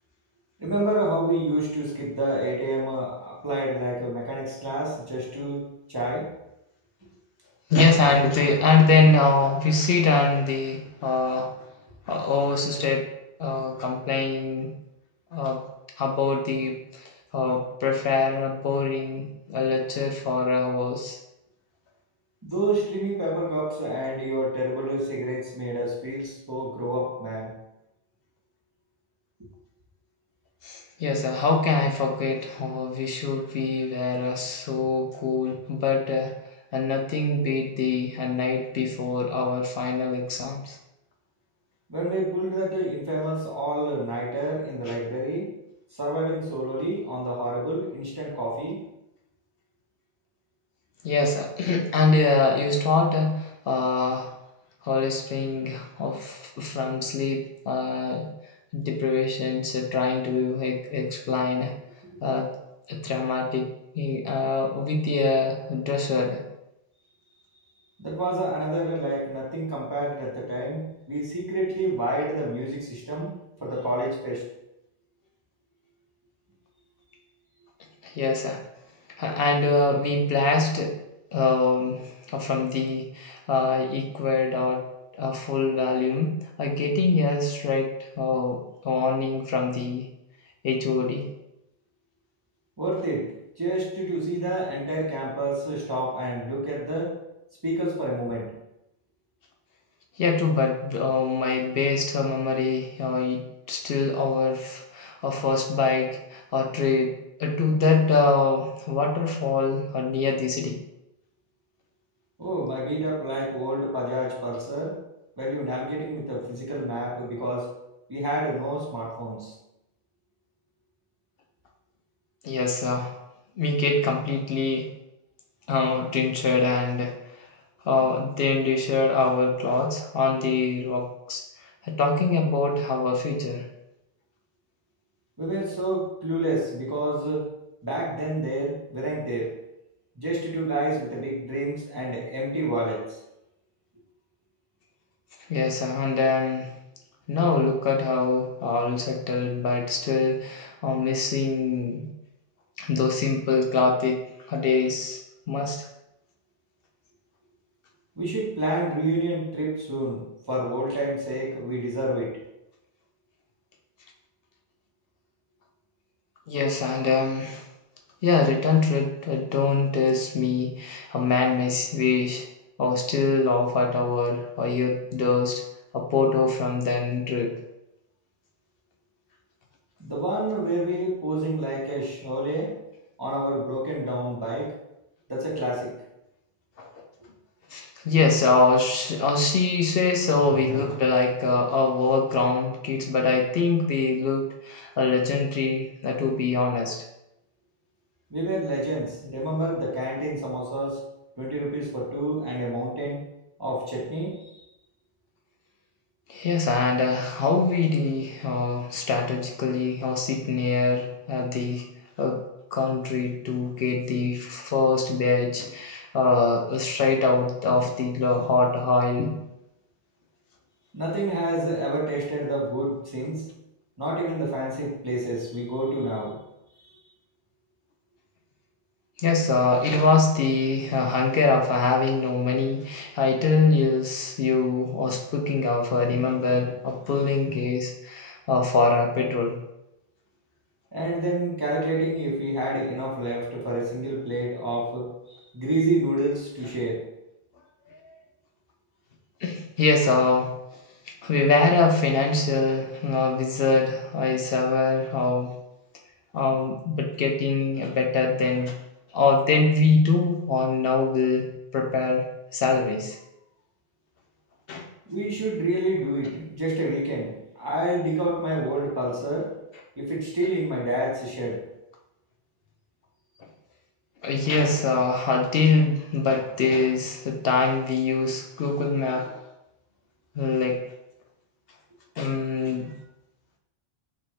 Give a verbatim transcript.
Remember how we used to skip the eight a m. Uh, applied like a mechanics class just to chai? Yes, and the, and then uh, we sit on the uh, uh, host step, uh, complain uh, about the uh, prefer a boring uh, lecture for hours. Those streaming paper cups and your terrible cigarettes made us feel so grow up, man. Yes, uh, how can I forget how we should we were uh, so cool, but uh, uh, nothing beat the uh, night before our final exams. When we pulled that infamous all nighter in the library, surviving solely on the horrible instant coffee, Yes, and uh, you start uh, hallucinating of from sleep uh, deprivations, uh, trying to e- explain uh, traumatic uh, with a dress word. that was another like nothing compared at the time. We secretly wired the music system for the college fest. Yes, uh, and uh, we blast um, from the uh, Ecuador uh, full volume, uh, getting a straight uh, warning from the H O D. Worth it just to see the entire campus stop and look at the speakers for a moment. Yeah, too, but uh, my best uh, memory uh, it still our f- uh, first bike uh, trip uh, to that uh, waterfall uh, near the city. Oh, my beat up like old Bajaj Pulsar. Were you navigating with a physical map because we had no smartphones? Yes, uh, we get completely uh, drenched and uh, then destroyed our clothes on the rocks, uh, talking about our future. We were so clueless because uh, back then there weren't there just two guys with big dreams and empty wallets. Yes, and um, now look at how all settled but still uh, missing those simple classic days must. We should plan reunion trip soon. For old time's sake, we deserve it. Yes, and um, yeah, return trip. Uh, don't test me. A man may wish or still laugh at our or youth dust a photo from then trip. The one where we posing like a Cholet on our broken down bike, that's a classic. Yes, uh, sh- uh, she says so. We looked like uh, a world-ground kids, but I think we looked uh, legendary. Uh, to be honest. We were legends. Remember the canteen samosas, twenty rupees for two and a mountain of chutney? Yes, and uh, how we de- uh, strategically uh, sit near uh, the uh, country to get the first batch uh, straight out of the lo- hot oil. Nothing has ever tasted the good since, not even the fancy places we go to now. Yes, uh, it was the uh, hunger of having no money. I tell you, you or speaking of, uh, remember a pulling case uh, for uh, petrol. And then calculating if we had enough left for a single plate of greasy noodles to share. Yes, uh, we were a financial uh, wizard. I ever uh, um, but getting better than or than we do on now will prepare salaries. We should really do it. Just a weekend. I'll dig out my old pulsar if it's still in my dad's shed. Uh, yes, uh, until but this time we use Google Map like um,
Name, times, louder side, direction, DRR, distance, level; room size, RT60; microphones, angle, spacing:
voice 1, 0.6-6.3 22.4-27.6 41.9-45.5 46.0-48.8 68.0-73.3 73.6-74.4 92.8-97.1 97.6-98.5 112.4-115.0 115.4-117.7 118.1-119.5 135.4-137.5 137.8-139.5 140.2-143.0 158.2-162.4 180.0-182.8 183.2-184.7 185.3-185.9 198.3-201.0 201.4-203.2 203.6-204.5 220.9-223.5 224.0-226.4 240.9-247.0 265.1-269.5 270.0-271.6, right 1 dB, 25° right, -5 dB, 1.1 m, -28 dB
voice 2, 7.7-11.5 12.1-13.1 13.4-14.7 15.3-15.6 16.0-21.2 30.6-36.3 36.7-40.8 44.8-44.9 51.0-54.3 54.8-58.3 58.7-61.7 62.2-62.5 62.9-63.7 64.0-66.4 78.0-78.6 79.2-80.9 81.3-84.8 85.1-86.3 86.6-87.9 88.2-90.1 90.6-91.3 100.2-107.1 107.4-110.8 122.4-123.1 123.6-124.9 125.7-127.1 127.9-131.4 131.8-133.6 145.5-146.7 147.3-152.1 152.8-154.2 154.5-155.2 155.5-155.9 166.5-167.6 168.2-172.5 172.8-175.6 175.9-177.5 186.8-186.9 187.7-197.0 206.3-211.9 212.2-212.4 212.7-219.3 229.2-239.6 249.4-250.5 251.1-255.5 256.3-258.8 259.1-262.2 262.5-263.2 264.7-264.9 274.2-279.4 280.4-280.8 282.2-282.9, left 4 dB, 70° left, 2 dB, 0.8 m, -24 dB
4.3 x 3.5 x 3.2 m, 0.86 s
omnidirectional pair, 1.0 m